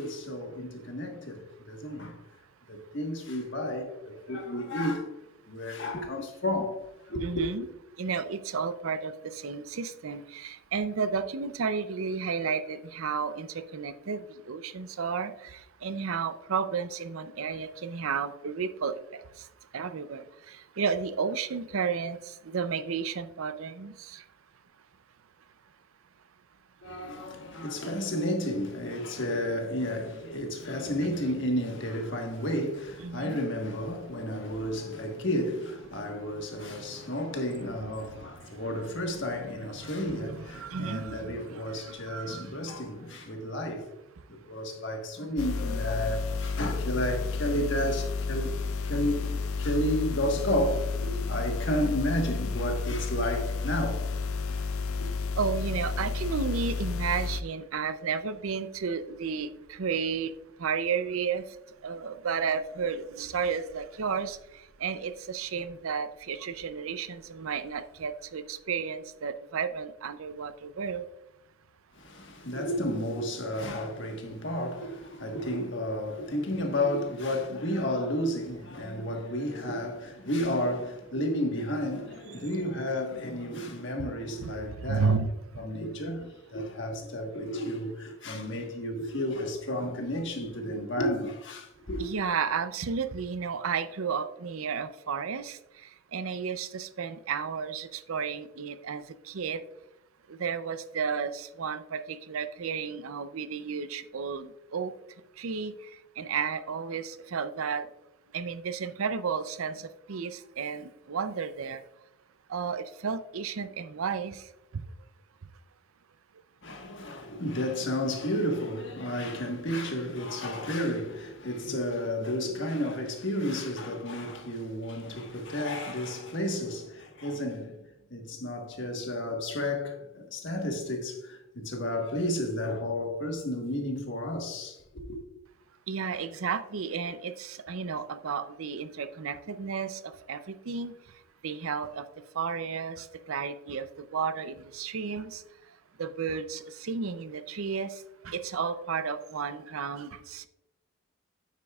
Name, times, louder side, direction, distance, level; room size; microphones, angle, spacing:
voice 1, 0.0-2.2 2.7-5.1 5.5-7.4 26.8-43.9 44.3-48.5 48.8-49.2 49.6-54.7 71.9-85.2 85.6-92.1 116.6-127.8 128.1-135.2, left 1 dB, 60° left, 1.4 m, -32 dB
voice 2, 7.2-7.7 8.0-19.0 19.7-22.2 22.4-24.2 32.4-32.5 33.0-33.4 36.5-36.8 39.8-42.4 55.4-60.3 60.6-61.5 61.8-64.4 64.8-71.0 84.0-84.1 84.4-84.5 84.8-85.3 92.0-95.6 96.1-99.6 100.4-104.9 105.4-105.7 106.2-107.9 108.3-111.8 112.5-114.4 135.9-140.9 141.4-142.0 142.4-143.9 144.1-145.4 146.0-147.9 148.2-150.5, right 6 dB, 85° right, 0.5 m, -32 dB
sound 1, 45.4-57.4, left 4 dB, 85° left, 0.5 m, -31 dB
9.2 x 8.1 x 2.4 m
head